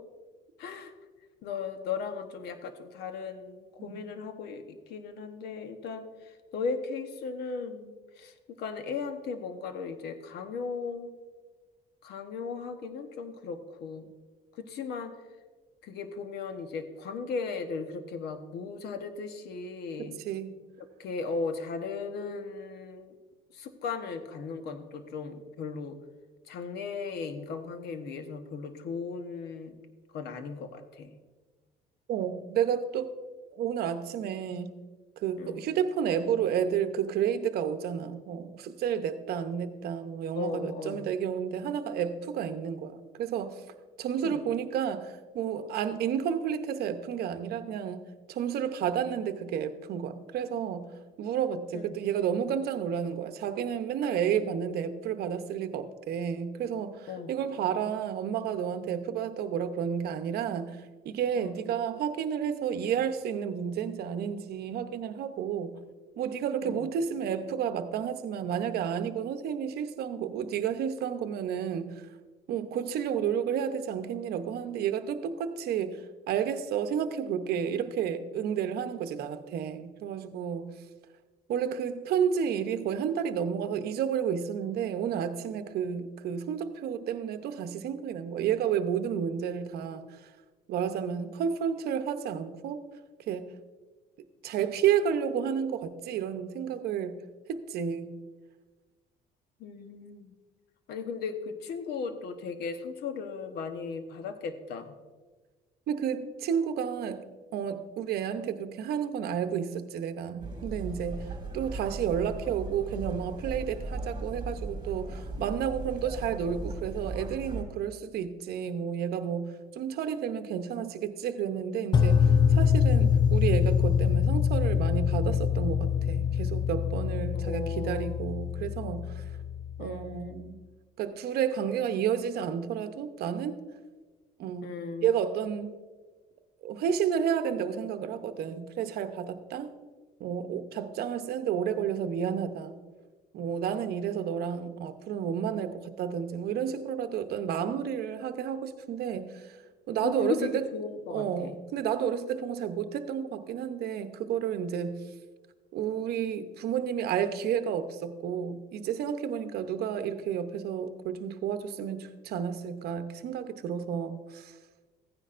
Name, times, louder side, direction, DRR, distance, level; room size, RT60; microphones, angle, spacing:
voice 1, 0.6-0.9 1.4-11.1 12.0-14.1 14.5-15.1 15.8-20.2 21.0-23.1 23.5-26.0 26.5-29.8 30.1-31.2 35.4-35.6 40.3-41.0 44.2-44.4 51.7-52.0 57.1-57.3 61.4-61.5 66.6-66.9 99.6-100.3 100.9-105.0 127.3-128.2 129.8-130.4 134.6-135.1 150.0-151.5, left 5 dB, 75° left, 8 dB, 1.0 m, -37 dB
voice 2, 20.0-20.6 32.1-33.1 33.5-34.7 35.2-43.6 44.0-50.8 51.2-60.7 61.0-65.7 66.2-71.9 72.5-76.0 76.3-80.7 81.5-90.2 90.7-92.8 93.3-93.5 94.4-97.2 97.5-98.1 105.9-107.2 107.5-111.2 111.5-119.4 119.7-129.2 129.8-130.6 131.0-133.6 134.4-134.7 135.0-135.7 136.6-139.7 140.2-142.8 143.3-149.6 149.9-150.6 151.1-154.9 155.7-164.5, right 8 dB, 70° right, 9 dB, 0.8 m, -31 dB
sound 1, 110.4-117.6, right 2 dB, 30° right, 2.5 m, -38 dB
sound 2, 121.9-130.1, left 8 dB, 25° left, 0.3 m, -25 dB
15.0 x 9.8 x 2.5 m, 1.3 s
cardioid pair, 110°, 17 cm